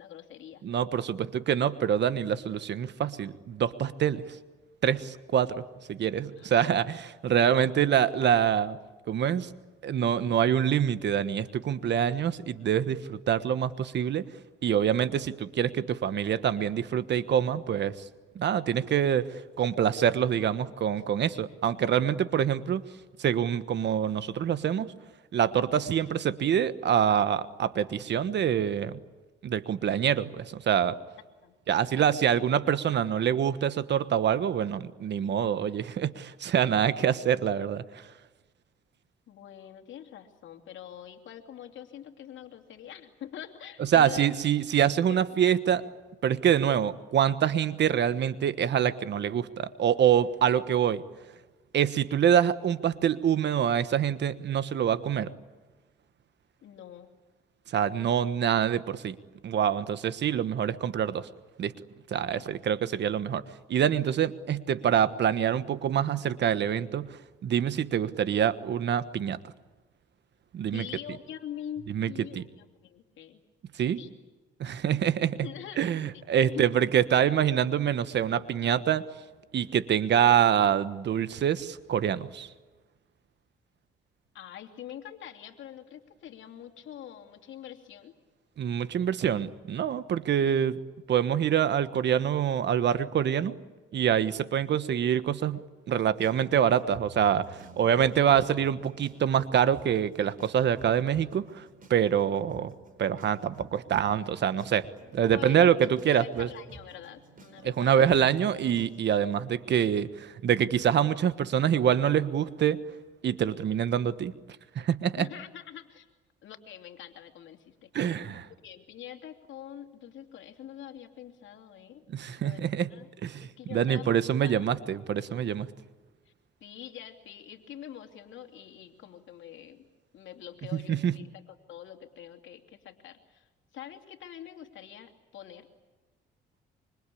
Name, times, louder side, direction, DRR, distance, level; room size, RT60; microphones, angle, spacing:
voice 1, 0.0-0.6 6.3-6.5 9.2-9.4 9.9-10.3 31.4-31.5 39.3-44.2 44.8-45.6 56.6-57.1 60.3-60.4 62.3-62.5 70.7-73.4 74.0-74.1 75.4-75.8 76.5-76.7 77.2-77.3 84.3-88.1 90.4-90.7 105.3-108.0 114.9-116.1 116.4-117.9 118.3-122.0 122.4-122.6 122.9-123.1 123.6-124.7 126.6-129.8 130.1-131.4 131.7-135.7, left 10 dB, 75° left, 5 dB, 2.9 m, -45 dB
voice 2, 0.6-4.2 4.8-5.6 5.9-8.8 9.1-9.5 9.8-14.2 14.6-18.0 18.3-22.8 23.2-24.9 25.3-29.0 29.4-31.0 31.7-37.8 43.9-45.8 46.2-51.0 51.7-55.3 57.7-59.1 59.4-61.3 61.6-61.7 62.1-63.4 63.7-69.4 70.5-70.8 71.9-72.4 73.8-74.0 74.6-75.4 75.8-79.0 79.5-82.5 88.6-90.8 91.1-93.5 93.9-95.6 95.9-102.7 103.0-104.9 105.1-106.5 107.6-112.8 113.2-114.3 114.7-115.3 117.9-118.5 122.1-122.9 123.2-125.7 130.7-131.2, right 9 dB, 60° right, 14 dB, 1.3 m, -25 dB
sound 1, 96.2-109.0, right 3 dB, 45° right, 4.5 m, -51 dB
26.0 x 25.0 x 8.6 m, 1.2 s
cardioid pair, 90°, 20 cm